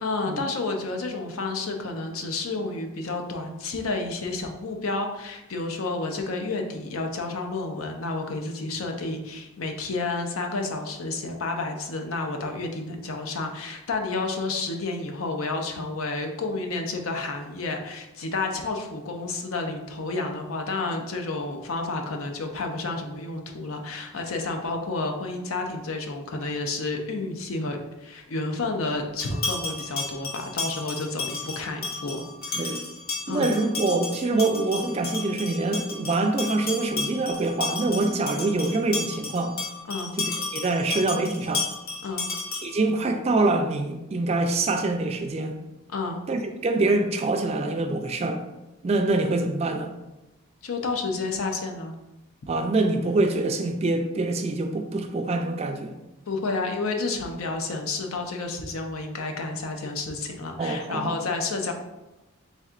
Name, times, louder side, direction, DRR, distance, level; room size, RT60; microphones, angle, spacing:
voice 1, 0.0-32.8 33.3-33.5 39.9-40.1 42.0-42.3 45.9-46.2 50.6-51.9 56.3-61.7, left 3 dB, 75° left, 3 dB, 0.6 m, -30 dB
sound 1, 29.2-42.9, left 3 dB, 45° left, 0.9 m, -33 dB
voice 2, 33.3-39.6 40.2-41.7 42.6-45.6 46.3-48.4 48.8-49.9 52.5-55.9 60.6-61.1, right 2 dB, 30° right, 5 dB, 0.3 m, -25 dB
4.1 x 3.4 x 2.4 m, 1.0 s
head